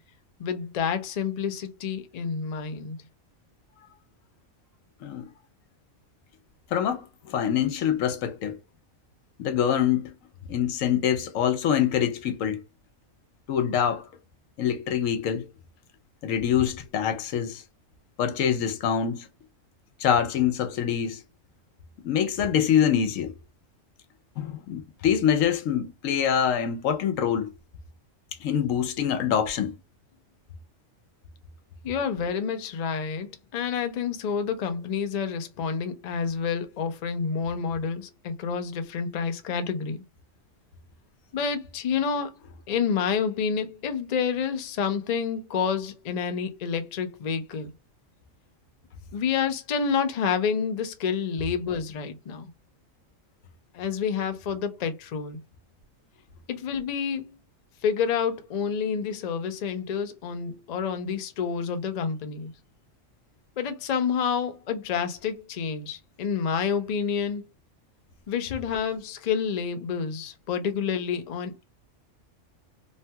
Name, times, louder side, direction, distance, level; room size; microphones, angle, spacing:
voice 1, 0.4-3.0 31.8-40.0 41.3-42.3 42.7-47.7 49.1-52.5 53.7-55.4 56.5-57.4 57.8-62.5 63.6-67.4 68.3-71.6, left 6 dB, 65° left, 0.4 m, -29 dB
voice 2, 6.7-8.6 9.4-10.1 10.5-12.6 13.5-14.1 14.6-15.5 16.2-17.6 18.2-19.3 20.0-21.2 22.0-23.3 24.4-27.5 28.4-29.7, left 8 dB, 85° left, 1.0 m, -25 dB
3.0 x 2.2 x 2.7 m
omnidirectional pair, 1.4 m